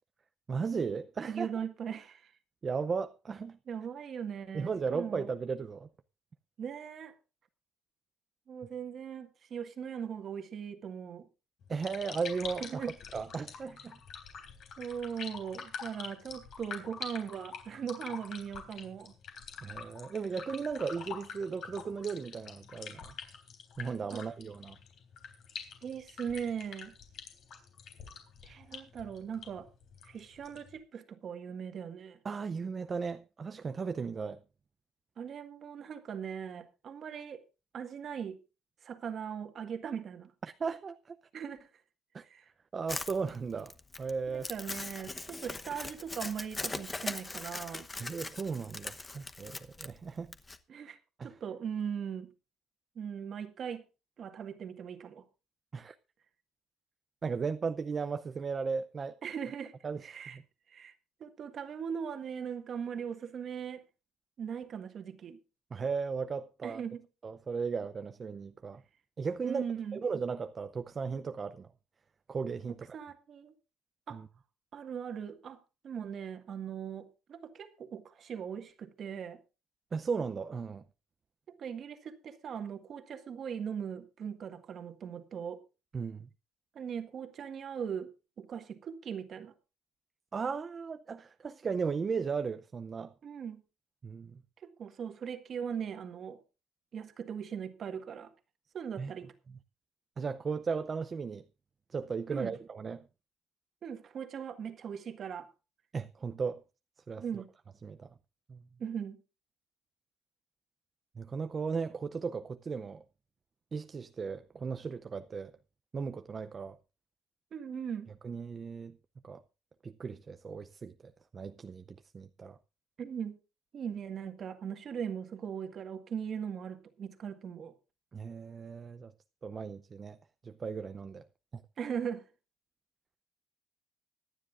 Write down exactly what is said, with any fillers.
マジ？牛丼いっぱい。やば。やばいよね。日本じゃろっぱい食べれるぞ。ねえ。もう全然、私、吉野家の方が美味しいと思う。ええ、味も、あ、そっか。そう、だからちょっとご飯はご飯は微妙かも。へえ、でも逆になんかイギリス独特の料理みたいなのってあるの？日本であんまないような。いいっすね。え、なんだろう、なんか、フィッシュチップスとかは有名だよね。ああ、有名だね。あ、確かに食べてみたい。あれもなんかね、あんまり味ない魚を揚げたみたいな。ああ、そうなんだ。へえ。なんかね、ちょっと下味とかあんまり多分つけないから、ええ、そうなんだ。へえ。ちょっと、うーん、うん、まあ一回は食べてみてもいいかも。なんか全般的にあんま勧められないな感じ。ちょっと食べ物はね、なんかあんまりおすすめないかな、正直。へえ、わかった。ちょっとそれ以外を楽しみに行くわ。え、逆にうなんか食べん。物じゃなかったら特産品とかあるの？工芸品と特か。産品、あ、うん。あるある。あ、でもね、あの、なんか結構お菓子は美味しくて、え、そうなんだ。うん。なんかイギリスってさ、あの、紅茶すごい飲む文化だから、もともと。うん。ね、紅茶に合うお菓子、クッキーみたいな。ああ、あ、確かにでもイメージある、そんな。うん。うん。結構そう、それ系はね、あの、安くて美味しいのいっぱいあるから、そういうのだったえ、らいいか。あ、じゃあ紅茶を楽しみに、ちょっと行くのがいいうん。かもね。うん、紅茶はめっちゃ美味しいから。え、ほんと、それはすごいうん。楽しみだ。うん。うん。なかなかね、紅茶とかこっちでも意識してこんな種類とかって飲むことないから、うんうん。逆になんかびっくりしちゃいそう、美味しすぎて、そんな一気にイギリスに行ったら。うん。いいね、なんか、あの、種類もすごい多いから、お気に入りのもあると見つかると思う。へえ、じゃあちょっと毎日ね、じゅっぱいぐらい飲んで。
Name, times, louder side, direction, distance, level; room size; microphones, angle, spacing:
voice 1, 0.5-1.5 2.6-3.6 4.5-5.9 11.7-12.7 13.1-14.0 19.6-23.1 23.8-24.8 32.2-34.4 40.4-41.2 42.1-42.2 42.7-44.5 48.0-50.3 51.2-51.3 55.7-56.0 57.2-59.2 59.8-60.4 65.7-66.8 67.2-68.8 69.2-69.6 69.9-71.7 72.3-72.9 74.1-74.3 79.9-80.8 85.9-86.3 90.3-93.1 94.0-94.4 99.0-99.1 100.2-101.4 101.9-103.1 105.9-106.6 107.1-107.2 107.8-108.1 108.5-108.6 111.2-113.0 113.7-115.5 115.9-116.8 118.2-119.0 119.2-119.4 119.8-122.6 128.1-129.1 129.4-130.2 130.4-131.2 131.5-131.6, right 5 dB, 30° right, 0.6 m, -36 dB
voice 2, 1.2-2.3 3.7-5.3 6.6-7.1 8.5-11.3 12.6-12.9 14.8-19.1 24.1-24.2 25.8-26.9 28.4-29.7 30.0-32.2 35.2-37.4 37.7-38.4 38.8-40.3 41.3-41.7 42.2-42.5 44.3-47.9 50.7-52.3 52.9-53.8 54.2-55.2 59.2-59.7 60.0-60.4 60.7-60.9 61.2-63.8 64.4-65.4 66.6-67.1 69.4-70.0 72.7-73.5 74.1-74.2 74.7-75.6 75.8-79.4 81.6-85.6 86.7-88.1 88.4-89.5 93.2-93.6 94.6-96.4 96.9-98.3 98.7-99.3 102.3-102.6 103.8-105.5 107.2-107.5 108.8-109.2 117.5-118.1 123.0-123.4 123.7-127.7 131.8-132.3, right 7 dB, 45° right, 1.6 m, -39 dB
sound 1, 11.6-30.8, left 6 dB, 55° left, 3.6 m, -46 dB
Crumpling crinkling, 42.9-50.6, left 3 dB, 15° left, 0.9 m, -40 dB
24.5 x 10.0 x 2.5 m
cardioid pair, 135°, 0 cm